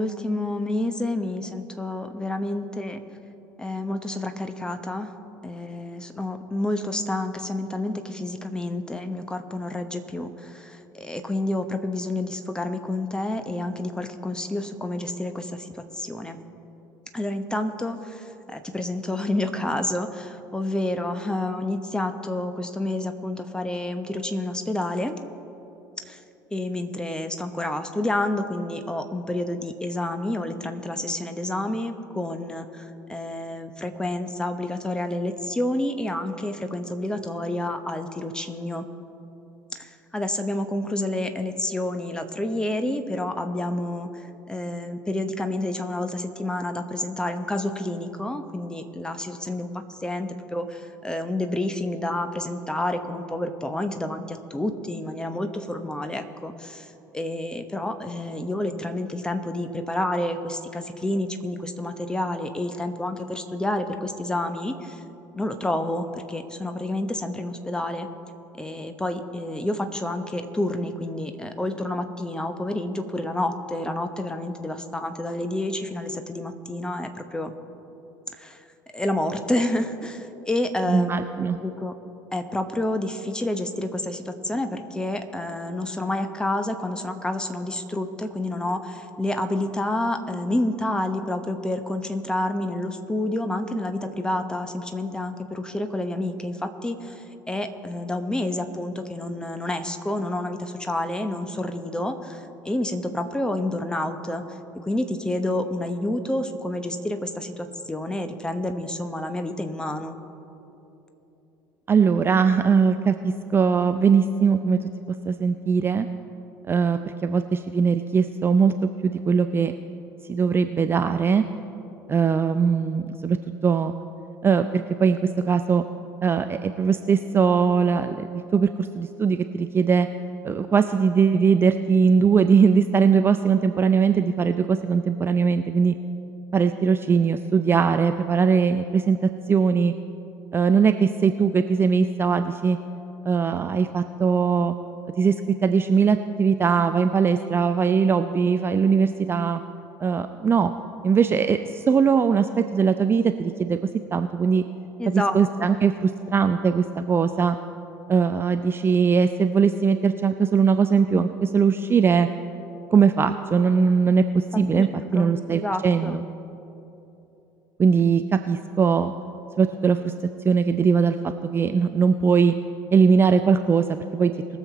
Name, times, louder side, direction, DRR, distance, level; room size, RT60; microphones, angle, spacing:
voice 1, 0.0-3.0 3.6-5.1 5.4-16.4 17.1-25.2 26.1-26.2 26.5-38.8 39.7-44.1 44.5-56.9 57.1-65.0 65.3-68.1 68.6-77.5 78.4-78.6 78.9-81.9 82.3-104.4 104.8-110.2 155.0-155.8 164.5-166.2, left 1 dB, 10° left, 7 dB, 1.0 m, -29 dB
voice 2, 80.9-81.6 111.9-114.8 115.3-116.1 116.7-118.7 119.0-119.7 120.3-121.4 122.1-123.4 123.6-123.9 124.4-125.2 125.4-125.8 126.2-128.3 128.5-130.1 130.4-135.9 136.5-139.9 140.5-142.8 143.3-144.7 145.2-145.4 145.6-149.6 150.0-150.7 151.0-153.8 154.1-154.6 155.1-157.6 158.1-162.3 162.9-164.9 165.1-166.2 167.8-169.1 169.6-170.1 170.4-171.2 171.5-172.5 172.9-174.3, right 6 dB, 20° right, 8 dB, 0.4 m, -20 dB
21.5 x 7.3 x 4.1 m, 3.0 s
figure-of-eight pair, 65°, 10 cm